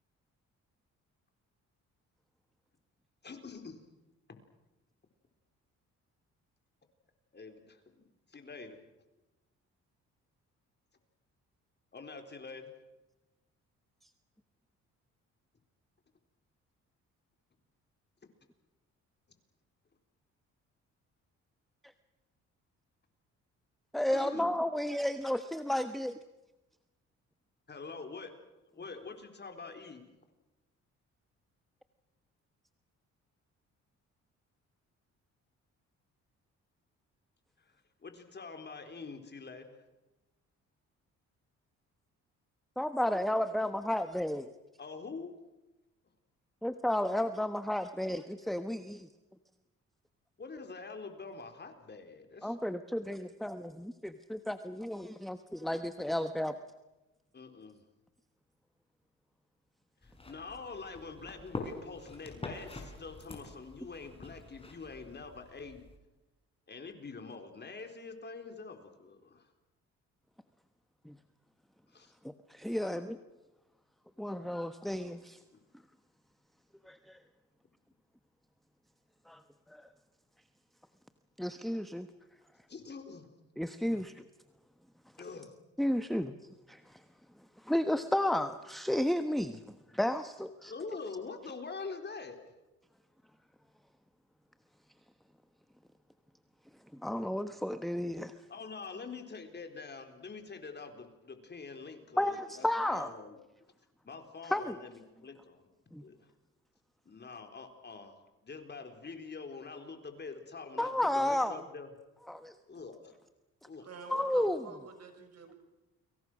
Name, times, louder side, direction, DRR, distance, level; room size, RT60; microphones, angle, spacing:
voice 1, 3.2-3.8 4.3-4.4 7.3-8.8 11.9-12.7 24.1-24.5 27.7-28.4 28.7-30.1 38.0-39.8 44.8-45.4 50.4-52.6 57.3-57.8 60.0-65.8 66.7-69.4 71.9-72.1 72.8-73.0 75.5-75.6 82.7-83.3 83.9-84.0 85.2-85.5 86.1-86.2 90.7-92.4 98.5-103.4 104.0-105.7 106.0-106.3 107.1-108.2 108.4-111.9 112.7-113.1 113.7-113.9, left 4 dB, 35° left, 6 dB, 4.2 m, -45 dB
voice 2, 23.9-26.2 42.8-44.5 46.6-49.1 52.4-56.5 71.0-71.1 72.2-73.2 74.2-75.4 76.9-77.2 79.3-79.4 79.7-79.9 81.4-82.1 83.6-84.2 85.8-86.3 86.7-87.0 87.6-90.7 96.9-98.3 102.2-103.1 104.4-104.8 105.9-106.0 110.8-111.6 112.3-112.5 114.1-114.6, left 1 dB, ahead, 9 dB, 1.2 m, -32 dB
sound 1, 60.0-66.0, left 2 dB, 20° left, 6.2 m, -46 dB
voice 3, 113.8-115.5, right 4 dB, 55° right, 7 dB, 6.4 m, -48 dB
30.0 x 25.0 x 6.3 m, 1.0 s
cardioid pair, 90°, 30 cm